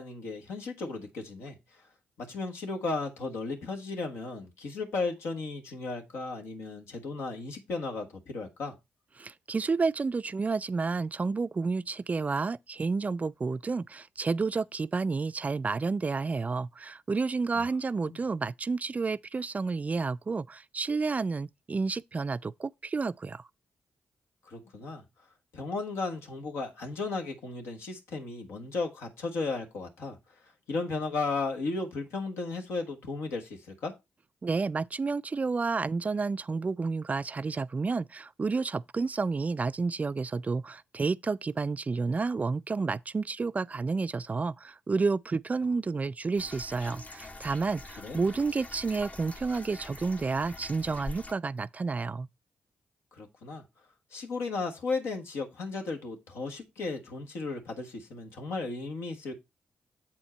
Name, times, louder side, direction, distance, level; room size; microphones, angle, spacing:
voice 1, 0.0-1.6 2.2-8.7 17.5-17.7 18.1-18.2 24.5-25.0 25.5-30.2 30.7-34.0 48.0-48.3 53.1-53.6 54.1-59.3, left 3 dB, 75° left, 1.4 m, -35 dB
voice 2, 9.2-23.5 34.4-52.3, right 4 dB, 35° right, 0.3 m, -30 dB
sound 1, 46.4-51.3, left 2 dB, 30° left, 0.8 m, -44 dB
7.5 x 4.5 x 4.3 m
hypercardioid pair, 45°, 4 cm